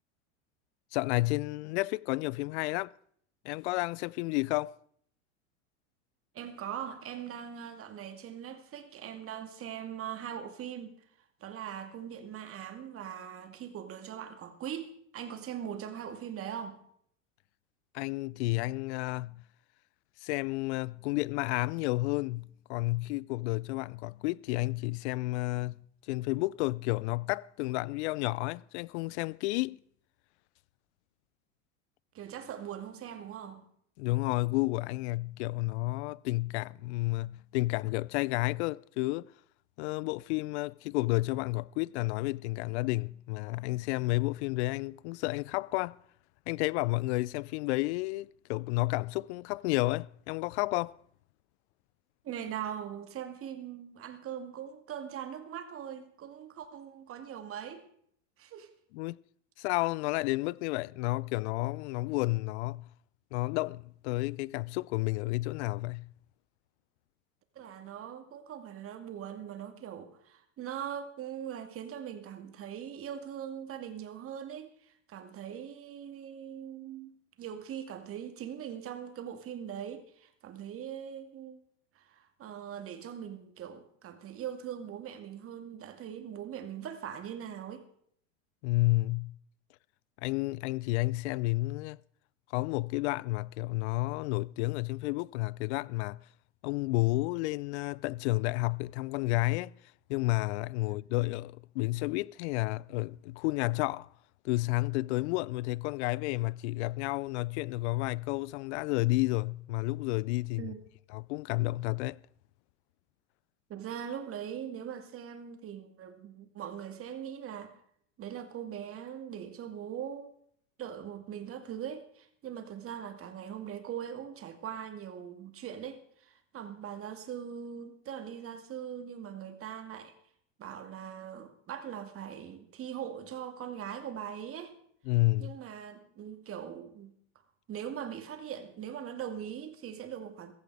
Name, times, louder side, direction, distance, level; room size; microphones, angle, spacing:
voice 1, 0.9-2.9 3.4-4.8 17.9-19.4 20.2-25.8 26.1-29.8 34.0-39.3 39.8-46.0 46.5-51.0 58.9-59.2 59.6-62.9 63.3-66.1 88.6-89.3 90.2-92.0 92.5-96.2 96.6-99.7 100.1-104.1 104.4-110.7 111.1-112.2 135.1-135.6, left 21 dB, 60° left, 0.5 m, -31 dB
voice 2, 6.3-11.0 11.4-16.8 32.1-33.6 52.2-57.8 58.4-58.7 67.6-77.1 77.4-81.6 81.9-87.9 100.8-101.0 110.6-110.8 113.7-117.8 118.2-120.3 120.8-130.1 130.6-134.8 135.4-137.1 137.7-140.5, right 9 dB, 35° right, 2.4 m, -41 dB
16.0 x 14.5 x 4.8 m
hypercardioid pair, 110°, 39 cm